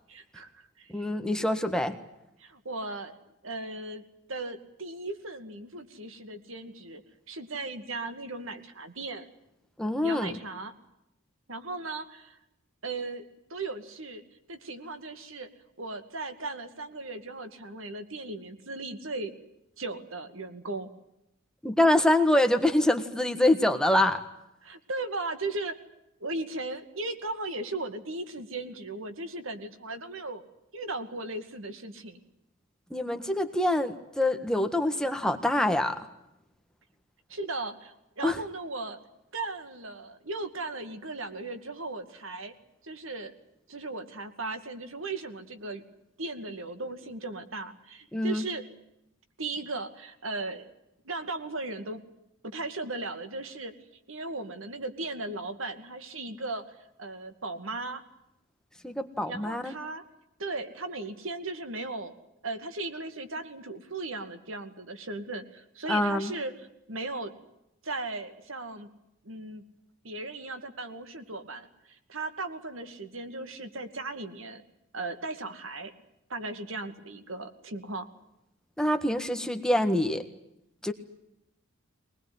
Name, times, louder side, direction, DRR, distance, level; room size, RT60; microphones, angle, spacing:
voice 1, 0.1-0.9 2.4-3.1 3.4-4.0 4.3-9.3 10.0-10.7 11.5-12.4 12.8-14.2 14.5-15.5 15.8-19.3 19.8-20.9 24.6-25.8 26.2-30.4 30.7-32.2 37.3-39.0 39.3-42.5 42.8-43.3 43.7-45.8 46.2-48.6 49.4-50.7 51.0-52.0 52.4-53.7 54.1-58.0 59.3-60.0 60.4-62.1 62.4-67.3 67.8-68.9 69.2-69.6 70.0-74.6 74.9-75.9 76.3-78.1, right 2 dB, 70° right, 9 dB, 2.4 m, -37 dB
voice 2, 0.9-1.9 9.8-10.3 21.6-24.2 32.9-36.0 38.2-38.4 48.1-48.4 58.8-59.7 65.9-66.3 78.8-80.2 80.8-80.9, left 1 dB, 5° left, 6 dB, 1.6 m, -25 dB
23.0 x 20.5 x 9.5 m, 0.83 s
head